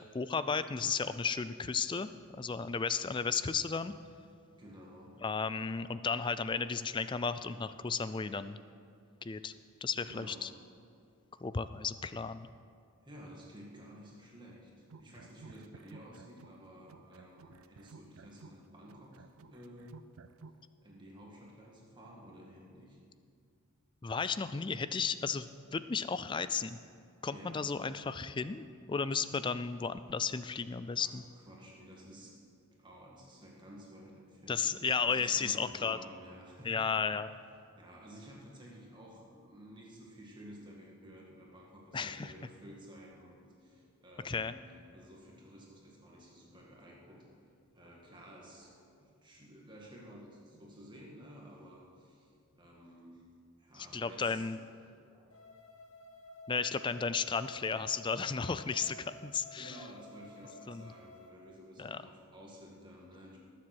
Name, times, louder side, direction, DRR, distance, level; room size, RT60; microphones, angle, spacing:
voice 1, 0.1-2.1 2.4-3.9 5.2-8.6 9.2-9.5 9.8-10.5 11.4-12.5 24.0-26.8 27.2-31.2 34.5-36.0 36.6-37.3 41.9-42.3 44.2-44.5 53.8-54.6 56.5-59.8 60.7-60.9 61.8-62.0, left 5 dB, 20° left, 13 dB, 0.3 m, -34 dB
voice 2, 4.6-5.2 10.0-10.5 13.0-20.0 20.8-23.0 27.3-27.7 31.0-31.1 31.4-32.4 32.8-34.7 35.0-36.9 37.7-44.6 44.9-47.3 47.7-53.2 53.6-55.4 59.5-63.4, equal, 20° right, -3 dB, 2.0 m, -53 dB
sound 1, 14.8-16.6 16.9-20.6, right 4 dB, 75° right, 0.4 m, -55 dB
sound 2, 55.3-61.3, equal, 75° left, 1.4 m, -52 dB
19.5 x 7.4 x 6.3 m, 2.3 s
head